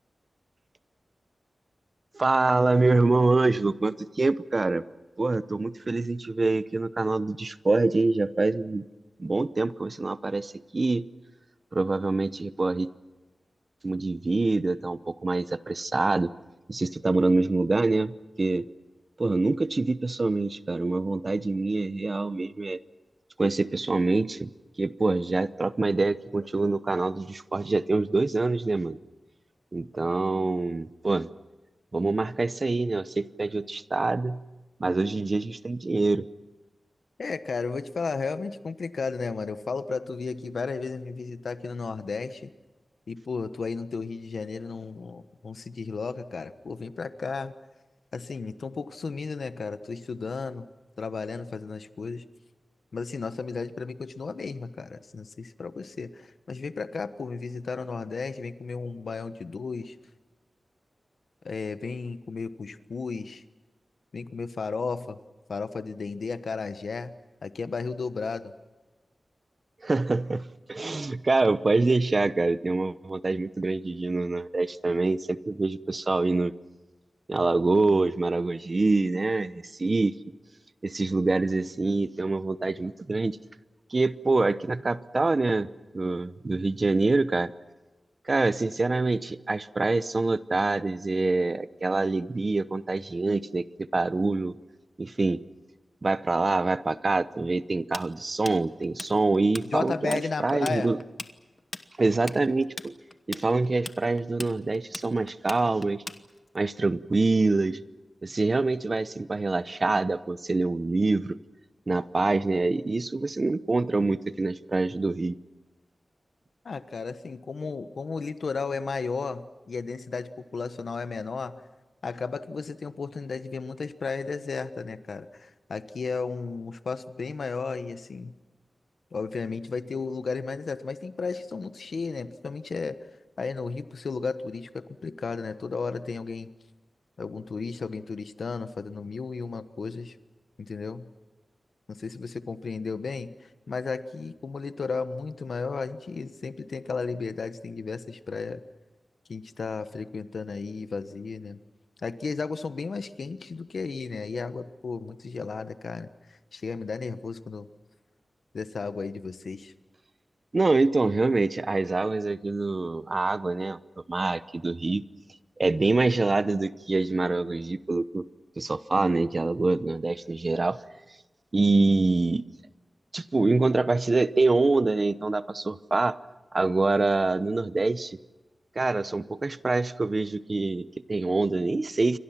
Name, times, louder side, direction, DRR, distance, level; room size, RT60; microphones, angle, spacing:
voice 1, 2.1-4.8 5.2-8.8 9.2-11.1 11.7-12.9 13.8-16.3 16.7-18.1 18.4-18.7 19.2-22.8 23.4-24.5 24.8-29.0 29.7-31.3 31.9-34.4 34.8-36.2 69.8-76.5 77.3-80.1 80.8-83.4 83.9-85.7 85.9-87.5 88.3-94.5 95.0-95.4 96.0-101.0 102.0-102.9 103.3-106.0 106.5-107.8 108.2-111.4 111.9-115.4 160.5-163.8 164.1-165.0 165.6-168.2 168.6-170.8 171.5-172.4 173.1-176.2 176.5-178.2 178.8-182.2, right 3 dB, 40° right, 15 dB, 0.8 m, -25 dB
voice 2, 37.2-42.5 43.1-47.5 48.1-50.7 51.0-52.2 52.9-60.0 61.4-63.4 64.1-65.2 65.5-67.2 67.4-68.5 99.7-100.9 116.6-121.6 122.0-128.3 129.1-133.0 133.4-136.5 137.2-140.2 140.6-141.1 141.9-148.6 149.3-151.6 152.0-157.7 158.5-159.7, left 4 dB, 80° left, 11 dB, 1.2 m, -34 dB
Tools, 97.9-99.7 99.9-100.2 100.5-106.6, left 2 dB, 35° left, 1.1 m, -39 dB
29.0 x 24.5 x 5.9 m, 1.1 s
wide cardioid pair, 115°, 0 cm